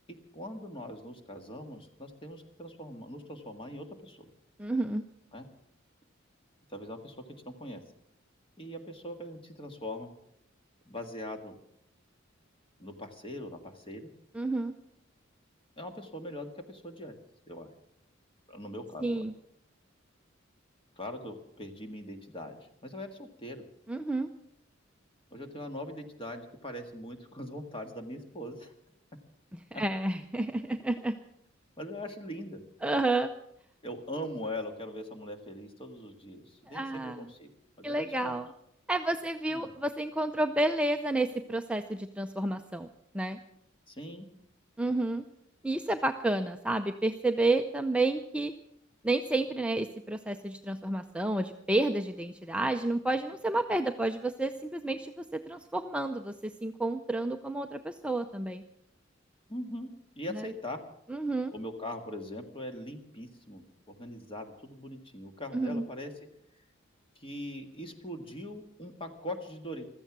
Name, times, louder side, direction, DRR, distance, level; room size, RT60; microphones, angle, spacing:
voice 1, 0.1-4.3 5.3-5.5 6.7-7.2 7.5-7.8 8.6-10.1 10.9-11.6 12.8-14.1 15.8-17.1 17.5-17.7 18.5-19.2 21.0-23.6 25.3-28.7 31.8-32.6 33.8-37.5 37.8-38.3 39.5-39.7 43.9-44.3 59.5-59.9 60.2-60.8 61.5-66.1 67.2-69.9, left 1 dB, 25° left, 5 dB, 1.8 m, -41 dB
voice 2, 4.6-5.0 14.3-14.7 19.0-19.3 23.9-24.3 29.5-31.2 32.8-33.3 36.7-37.3 37.8-38.5 38.9-42.9 43.1-43.4 44.8-45.2 45.6-48.5 49.0-58.6 60.3-60.4 61.1-61.5 65.5-65.9, right 2 dB, 5° right, 6 dB, 0.5 m, -30 dB
16.0 x 13.5 x 6.0 m, 0.75 s
head